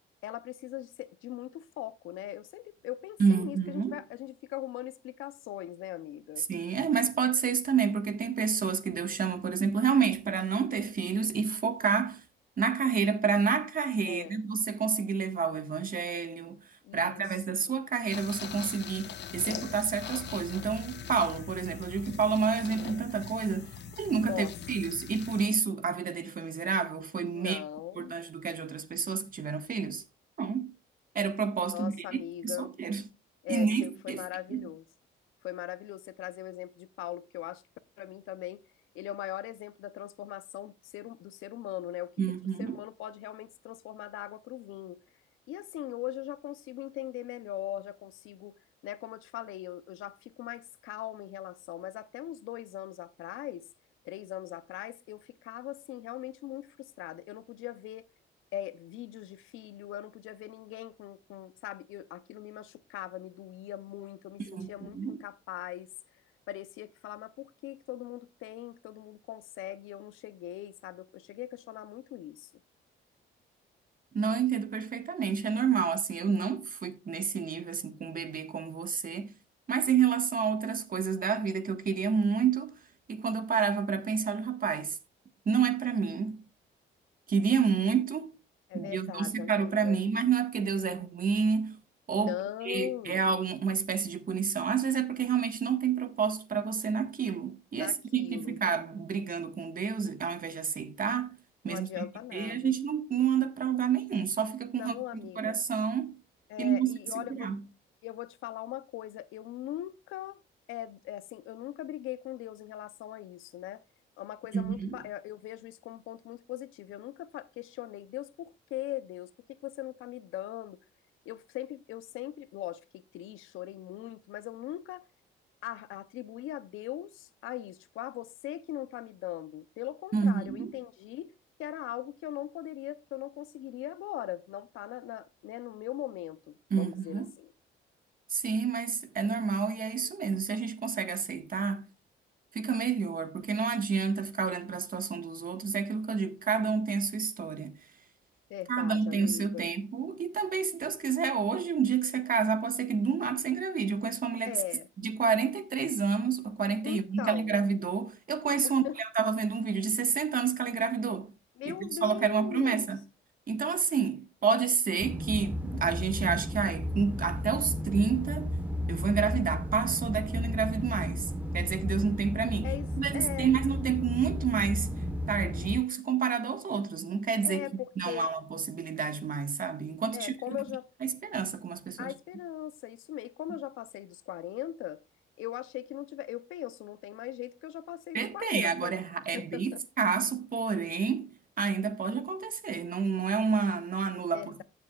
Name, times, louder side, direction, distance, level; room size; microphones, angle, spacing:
voice 1, 0.2-6.4 14.0-14.4 16.8-17.6 24.2-24.5 27.3-28.1 31.7-32.7 33.4-34.8 35.4-37.6 38.0-38.6 38.9-42.1 42.6-45.0 45.5-48.6 48.8-53.7 54.0-58.0 58.5-65.9 66.5-72.5 88.7-90.0 90.9-91.0 92.2-93.2 97.7-98.6 101.7-102.7 104.8-105.6 106.5-107.5 108.0-110.4 110.7-113.8 114.2-120.8 121.3-125.0 125.6-131.3 131.6-137.5 148.5-149.7 154.5-154.9 156.8-157.6 158.6-159.0 161.6-162.9 172.6-172.9 173.1-173.5 177.4-178.3 180.1-180.8 182.0-185.0 185.4-189.0 189.3-189.8 194.3-194.6, left 14 dB, 90° left, 0.8 m, -40 dB
voice 2, 3.2-4.0 6.5-12.2 12.6-16.6 16.9-27.6 28.0-30.0 30.4-30.7 31.1-33.0 33.5-34.2 34.5-34.7 42.2-42.8 64.5-65.2 74.1-79.3 79.7-82.7 83.1-85.0 85.4-86.4 87.3-88.3 88.7-91.8 92.1-92.3 92.6-101.4 101.6-102.0 102.3-105.0 105.4-106.2 106.6-107.6 114.5-115.0 130.1-130.7 136.7-137.3 138.3-141.8 142.5-147.8 148.7-154.6 155.0-161.3 161.6-163.0 163.5-168.6 168.9-172.7 173.0-174.9 175.3-177.6 178.0-180.6 181.0-182.1 188.1-191.3 191.6-194.6, right 6 dB, 45° right, 1.7 m, -29 dB
sound 1, 18.1-25.5, left 7 dB, 60° left, 1.2 m, -42 dB
sound 2, 165.0-175.8, equal, 5° right, 1.3 m, -33 dB
15.0 x 7.2 x 2.4 m
cardioid pair, 90°, 20 cm